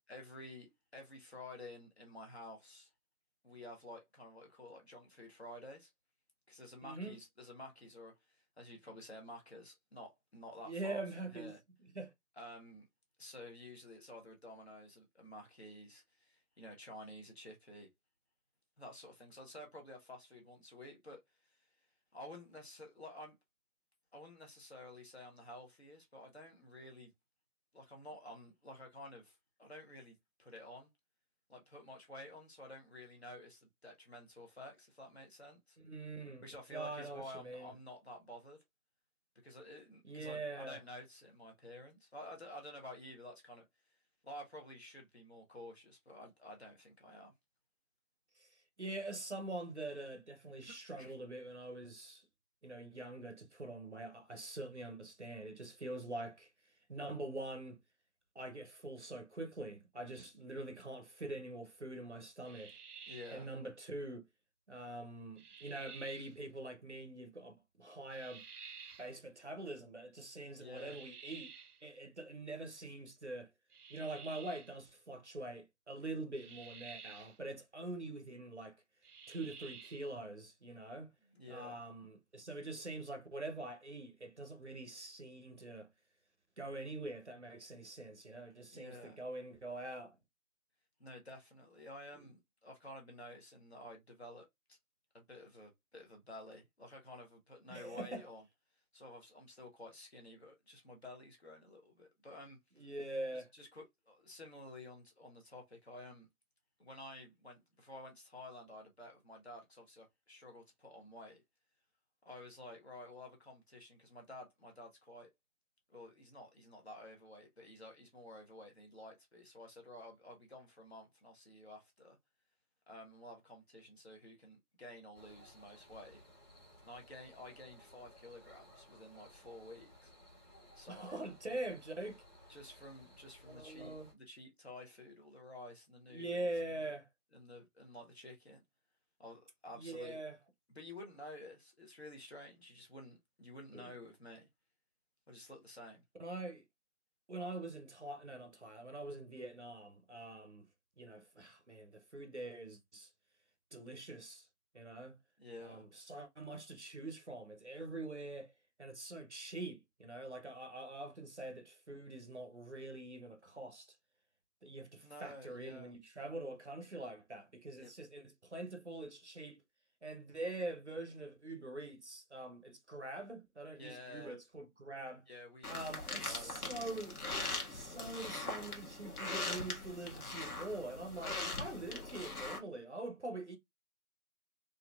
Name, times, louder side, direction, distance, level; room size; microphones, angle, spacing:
voice 1, 0.1-2.9 3.4-5.9 6.5-11.0 11.3-11.6 12.4-12.8 13.2-17.9 18.8-21.2 22.1-23.3 24.1-27.1 27.7-30.9 31.5-35.8 36.4-38.6 39.4-43.7 44.2-47.3 50.6-51.1 63.1-63.5 70.5-71.0 81.3-81.8 88.7-89.2 91.0-94.8 95.1-98.4 98.9-102.6 103.3-106.3 106.8-111.4 112.2-115.3 115.9-122.2 122.9-126.2 126.8-130.1 130.7-131.2 132.5-136.9 137.3-138.6 139.2-140.2 140.7-144.5 145.3-146.0 155.4-155.9 165.0-165.9 167.8-167.9 173.8-174.4 175.3-176.7, left 1 dB, 45° left, 1.1 m, -52 dB
voice 2, 6.8-7.1 10.6-11.5 11.9-12.1 35.8-36.4 36.7-37.7 40.0-40.8 48.4-52.2 52.6-56.5 56.9-57.8 58.3-62.7 63.3-64.2 64.7-68.4 69.0-71.5 71.8-73.5 73.9-78.8 79.3-81.1 81.5-85.9 86.6-90.1 97.7-98.2 102.8-103.5 130.9-132.2 133.5-134.1 136.1-137.1 139.8-140.4 143.7-143.9 146.2-146.6 147.3-150.7 151.0-153.1 153.7-154.5 154.7-155.2 155.6-158.5 158.8-164.0 164.6-169.6 170.0-175.2 175.7-177.2 177.7-183.6, right 2 dB, 50° right, 0.7 m, -44 dB
sound 1, 62.4-63.5 65.4-66.4 68.1-69.1 70.7-71.8 73.7-74.7 76.4-77.4 79.0-80.1, right 6 dB, 85° right, 0.7 m, -52 dB
sound 2, 125.1-134.1, left 1 dB, 20° left, 1.3 m, -60 dB
sound 3, 175.6-182.6, left 2 dB, 75° left, 1.4 m, -41 dB
3.9 x 2.7 x 2.3 m
figure-of-eight pair, 175°, 45 cm